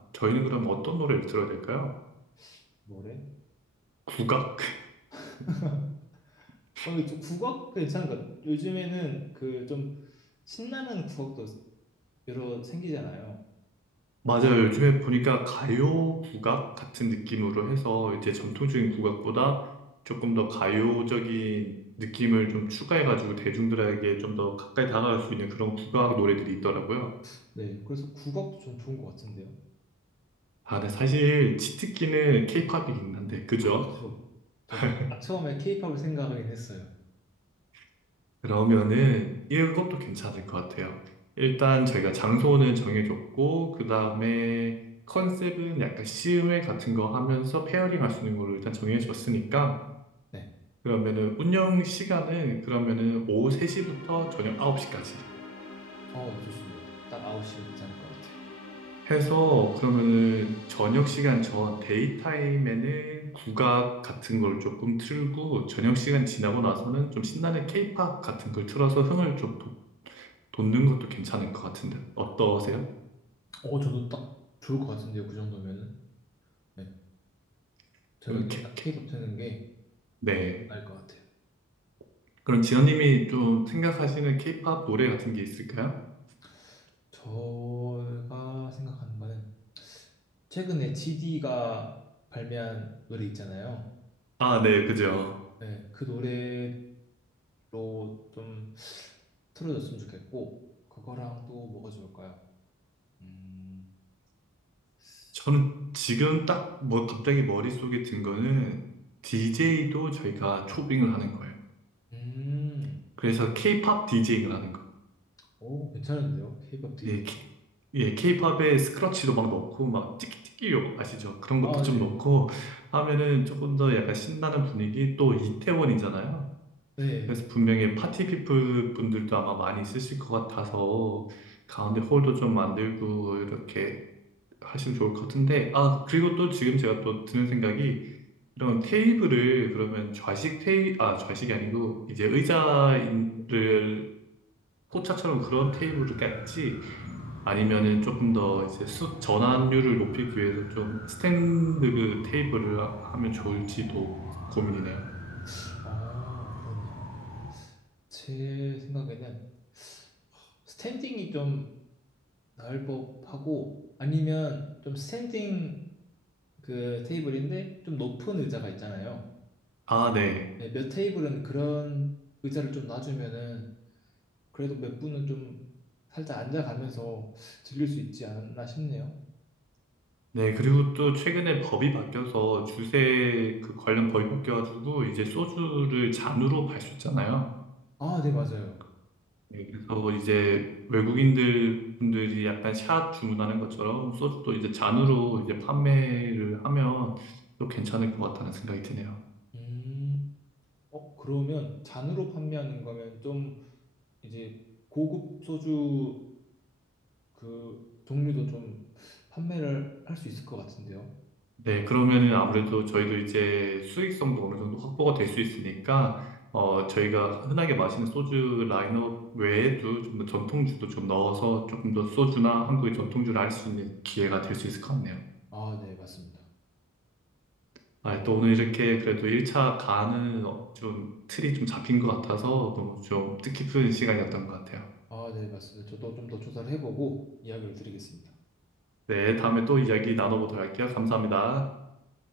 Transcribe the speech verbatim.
저희는 그럼 어떤 노래를 들어야 될까요? 노래? 국악? 어, 좀 국악 괜찮은 것 같아요. 요즘에는 그 좀 신나는 국악도 여러 생기잖아요. 맞아요. 요즘에 보니까 가요 국악 같은 느낌으로 해서 이제 전통적인 국악보다 조금 더 가요적인 느낌을 좀 추가해가지고 대중들에게 좀 더 가까이 다가갈 수 있는 그런 국악 노래들이 있더라고요. 네, 그래서 국악도 좀 좋은 것 같은데요. 아, 근데 사실 치트키는 케이팝이긴 한데, 그죠? 그쵸. 저도 아, 처음에 케이팝을 생각하긴 했어요. 그러면은 이것도 괜찮을 것 같아요. 일단 저희가 장소는 정해줬고, 그 다음에 컨셉은 약간 시음회 같은 거 하면서 페어링 할 수 있는 걸로 일단 정해줬으니까, 네. 그러면은 운영 시간은 그러면은 오후 세 시부터 저녁 아홉 시까지 어, 좋습니다. 딱 아홉 시면 괜찮을 것 같아요. 해서 그러면은 저녁 시간 전 데이타임에는 국악 같은 걸 조금 틀고 저녁 시간 지나고 나서는 좀 신나는 케이팝 같은 걸 틀어서 흥을 좀 돋- 돋는 것도 괜찮을 것 같은데 어떠세요? 어, 저도 딱 좋을 것 같은데요. 그 정도면은. 네. 저녁 때 딱 케이팝 트는 게 네. 나을 것 같아요. 그럼 지연님이 좀 생각하시는 케이팝 노래 같은 게 있을까요? 제가 생각하는 거는 최근에 지디가 발매한 노래 있잖아요. 아, 네, 그죠. 네, 그 노래로 좀 틀어줬으면 좋겠고 그거랑 또 뭐가 좋을까요? 음, 저는 지금 딱 뭐 갑자기 머릿속에 든 거는 디제이도 저희가 초빙을 하는 거예요. 음, 그래서 케이팝 디제잉을 하는 거. 오, 괜찮은데요? 케이팝 예, 디제이. K- 예, 케이팝에 스크러치도 막 넣고 막 찌끼찌끼요 아시죠? 그런 것도 아, 좀 네. 넣고 하면은 조금 더 약간 신나는 분위기 또 이태원이잖아요. 네. 그래서 분명히 파티 피플 분들도 아마 많이 있으실 것 같아서 가운데 홀도 좀 만들고 이렇게 하시면 좋을 것 같은데 아 그리고 또 지금 제가 또 드는 생각이 이런 테이블을 그러면 좌식 테이 아 좌식이 아니고 이제 의자를 포차처럼 그런 테이블을 깔지 아니면은 조금 더 이제 수 전환율을 높이기 위해서 좀 스탠드 그 테이블을 하면 좋을지도 고민이네요. 아, 그렇네요. 제 생각에는 스탠딩이 좀 나을 법하고 아니면 좀 스탠딩 그 테이블인데 좀 높은 의자가 있잖아요. 아, 네. 네, 몇 테이블은 그런 의자를 좀 놔주면은 그래도 몇 분은 좀 살짝 앉아가면서 즐길 수 있지 않나 싶네요. 네, 그리고 또 최근에 법이 바뀌어서 주세 그 관련 법이 바뀌어가지고 이제 소주를 잔으로 팔 수 있잖아요. 아, 네, 맞아요. 네, 그래서 이제 외국인들 분들이 약간 샷 주문하는 것처럼 소주도 이제 잔으로 이제 판매를 하면 또 괜찮을 것 같다는 생각이 드네요. 음, 어, 그러면 잔으로 판매하는 거면 좀 이제 고급 소주 그 종류도 좀 판매를 할 수 있을 것 같은데요. 네, 그러면은 아무래도 저희도 이제 수익성도 어느 정도 확보가 될 수 있으니까, 어, 저희가 흔하게 마시는 소주 라인업 외에도 좀 더 전통주도 좀 넣어서 조금 더 소주나 한국의 전통주를 알 수 있는 기회가 될 수 있을 것 같네요. 아, 네, 맞습니다. 아, 또 오늘 이렇게 그래도 일 차 가는 어, 좀 틀이 좀 잡힌 것 같아서 너무 좀 뜻깊은 시간이었던 것 같아요. 아, 네, 맞습니다. 저도 좀 더 조사를 해보고 이야기를 드리겠습니다. 네, 다음에 또 이야기 나눠보도록 할게요. 감사합니다.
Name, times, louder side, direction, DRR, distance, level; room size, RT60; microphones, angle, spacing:
voice 1, 0.1-1.9 4.1-4.7 6.8-6.9 14.2-19.6 20.1-27.1 30.7-33.9 34.7-35.1 38.4-41.0 41.4-44.7 45.1-49.8 50.8-55.2 59.1-69.7 70.1-70.3 70.6-72.8 78.3-78.6 80.2-80.6 82.5-85.9 94.4-95.4 105.3-108.8 109.2-111.5 113.2-114.7 117.0-117.3 117.9-120.1 120.6-126.5 127.3-134.0 134.6-138.0 138.6-144.0 144.9-147.1 147.5-154.1 154.5-155.0 169.9-170.5 180.3-187.4 189.5-197.3 197.6-199.2 211.7-216.3 216.5-225.2 228.0-230.5 230.8-234.8 239.1-241.7, right 2 dB, 65° right, 7 dB, 0.8 m, -26 dB
voice 2, 2.9-3.3 5.1-5.9 6.3-6.5 6.9-9.9 10.5-11.5 12.3-13.4 27.2-29.5 33.6-33.7 34.0-34.1 34.7-34.9 35.2-36.9 50.3-50.4 56.1-56.8 57.1-58.4 73.6-74.2 74.6-75.9 76.8-76.9 78.2-78.5 78.8-79.6 80.7-81.2 86.4-86.8 87.1-89.4 89.8-90.1 90.5-91.9 92.3-93.9 95.6-96.7 97.7-99.1 99.6-100.5 100.9-102.4 103.2-103.8 105.0-105.3 112.1-113.0 115.6-117.2 121.6-122.1 127.0-127.4 155.5-157.1 157.5-157.7 158.1-159.4 159.8-160.1 160.3-160.5 160.8-161.7 162.6-163.7 164.0-165.7 166.6-169.2 170.6-172.1 172.4-173.6 174.5-175.6 176.1-179.1 188.0-188.8 199.5-200.2 200.9-203.5 204.2-204.5 204.9-206.2 207.4-207.8 208.1-211.1 225.5-226.4 235.1-237.2 237.4-238.2, left 1 dB, 15° left, 3 dB, 0.9 m, -34 dB
sound 1, 53.7-63.6, left 2 dB, 85° left, 1.7 m, -45 dB
sound 2, 145.4-157.5, left 1 dB, 65° left, 3.7 m, -41 dB
8.0 x 5.9 x 5.0 m, 0.84 s
head